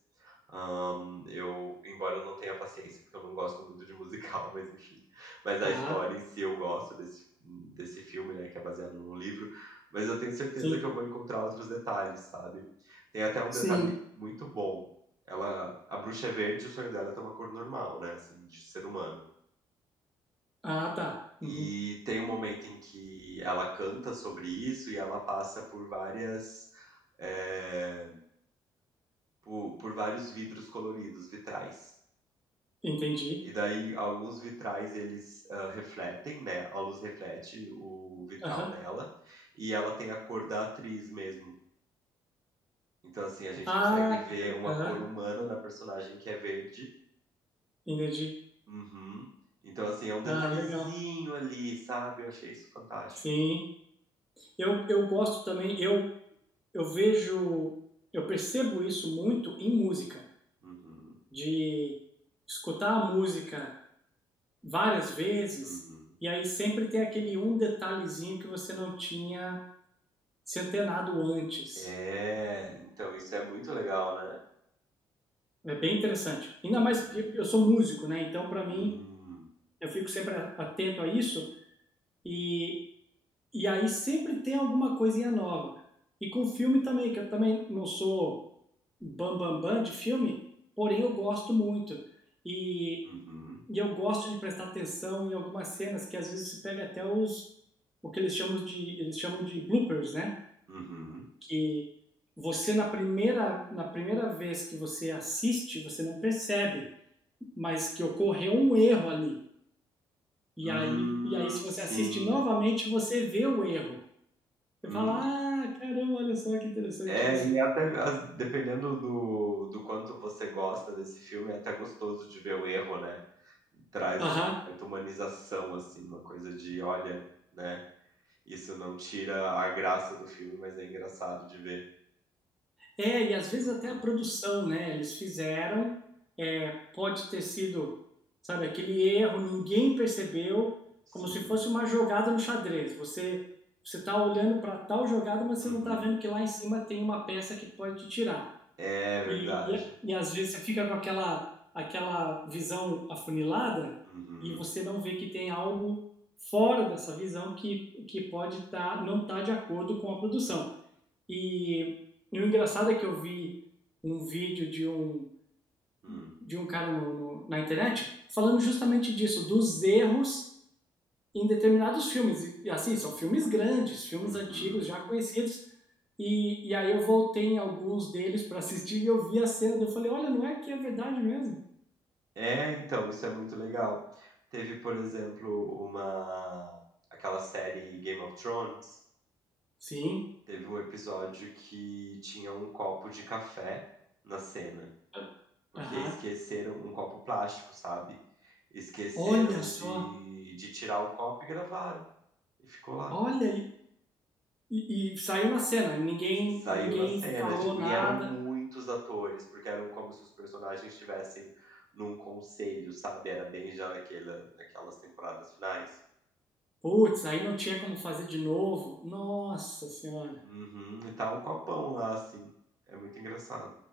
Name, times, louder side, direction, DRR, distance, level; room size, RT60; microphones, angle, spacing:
voice 1, 0.2-13.9 14.2-14.9 15.3-19.2 21.4-28.2 29.5-31.9 33.4-41.5 43.0-46.9 48.7-49.3 49.6-53.2 60.6-61.2 65.6-66.1 71.8-74.4 76.9-77.2 78.7-79.5 93.0-93.6 100.7-101.3 110.6-112.4 114.8-115.3 117.1-123.2 123.4-123.5 123.9-124.4 124.7-127.2 127.5-127.8 128.5-131.8 133.6-134.0 141.2-141.6 145.6-146.0 148.8-149.9 154.1-154.6 166.0-166.4 174.2-174.9 182.4-186.8 187.2-189.0 190.5-193.8 194.2-194.9 195.7-198.1 198.4-202.0 202.6-203.2 206.6-214.5 214.7-214.9 215.2-215.9 220.4-222.5 222.9-223.7, right 2 dB, 40° right, -2 dB, 0.7 m, -37 dB
voice 2, 5.6-5.9 10.6-10.8 13.5-13.9 20.6-21.2 21.4-21.7 32.8-33.4 38.4-38.7 43.7-45.0 47.9-48.3 50.3-50.9 53.2-53.6 54.4-56.0 56.7-57.7 58.1-60.2 61.3-61.9 62.5-63.7 64.6-65.8 66.2-69.6 70.5-71.9 75.6-78.9 79.8-81.4 82.2-82.7 83.5-85.7 86.3-88.3 89.0-90.3 90.8-92.0 92.4-93.0 93.7-97.4 98.0-100.3 101.5-101.8 102.4-106.8 107.6-109.4 110.6-114.0 114.9-117.3 124.2-124.5 133.0-135.9 136.4-137.9 138.5-140.7 141.1-143.4 143.8-148.4 149.3-151.4 151.7-153.9 154.4-156.0 156.4-160.6 161.3-161.9 162.3-163.5 164.0-165.3 166.1-170.4 171.3-175.6 176.2-181.6 189.8-190.2 195.1-195.3 195.8-196.1 199.2-200.0 203.1-203.6 204.7-208.3 216.8-220.4, equal, ahead, -3 dB, 0.5 m, -30 dB
2.4 x 2.4 x 2.3 m, 0.68 s
cardioid pair, 130°, 9 cm